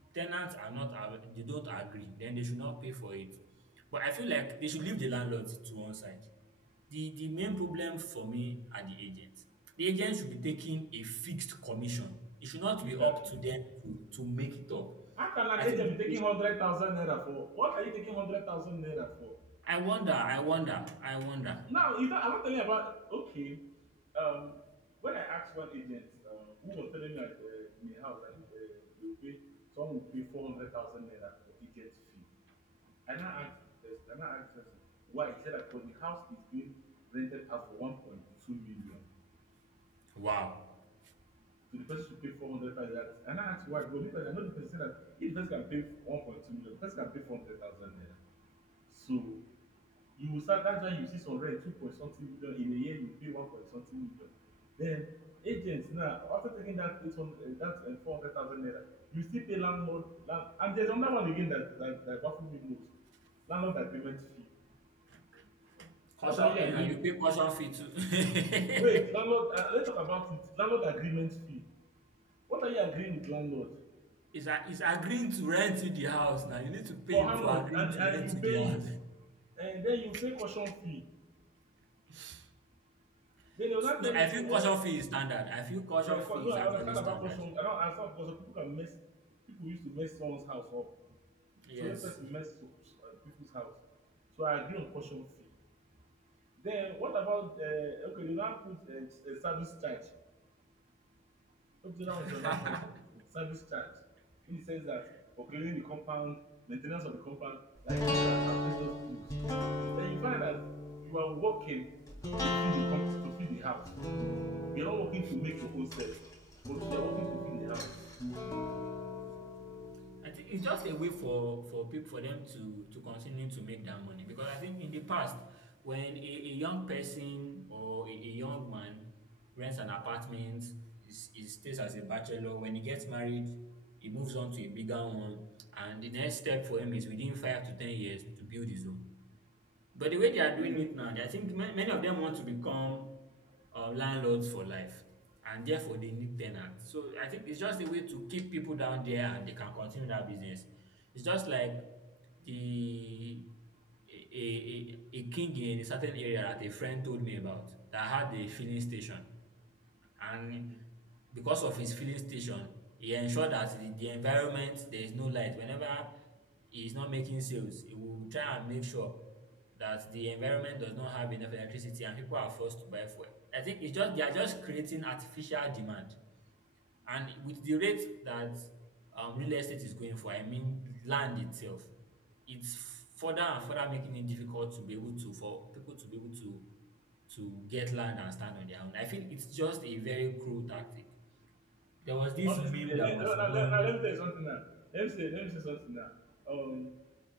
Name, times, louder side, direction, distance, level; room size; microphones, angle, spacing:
voice 1, 0.1-3.3 3.9-6.3 6.9-9.3 9.8-15.0 15.6-16.2 19.6-21.7 28.3-28.4 40.2-40.7 65.1-65.4 65.8-65.9 66.2-69.1 74.3-79.0 80.1-80.2 82.1-82.4 84.0-87.4 91.6-92.1 102.1-102.9 105.5-105.6 120.2-129.0 129.6-133.6 134.0-135.4 135.7-139.1 139.9-143.1 143.7-145.0 145.4-150.7 151.1-151.8 152.4-153.5 154.1-159.3 160.2-160.8 161.3-162.7 163.0-166.2 166.7-169.2 169.8-176.2 177.1-178.7 179.1-181.9 182.5-186.6 187.3-191.0 192.0-193.9, right 3 dB, 70° right, 1.0 m, -36 dB
voice 2, 12.8-13.2 15.2-19.4 21.7-23.6 24.1-24.6 25.0-29.4 29.8-31.4 31.8-31.9 32.2-32.3 33.1-33.6 33.8-34.6 35.1-36.7 37.1-38.2 38.5-39.0 41.7-48.1 49.0-49.4 50.2-54.3 54.8-55.1 55.4-58.8 59.1-62.8 63.5-64.2 66.3-66.9 68.6-71.6 72.5-73.7 77.1-78.8 79.6-81.0 83.6-84.7 86.0-89.0 89.5-90.9 91.8-92.7 93.0-93.2 93.5-93.7 94.4-95.3 96.6-100.1 101.8-102.8 103.3-103.9 104.5-105.1 105.4-106.4 106.7-109.3 110.0-110.6 111.0-111.9 112.4-113.9 114.7-116.2 116.7-117.9 140.6-140.8 192.5-194.6 194.9-196.1 196.5-196.9, right 3 dB, 35° right, 0.8 m, -36 dB
sound 1, 107.9-120.8 121.2-121.3, left 1 dB, 20° left, 4.2 m, -37 dB
25.0 x 16.5 x 2.6 m
head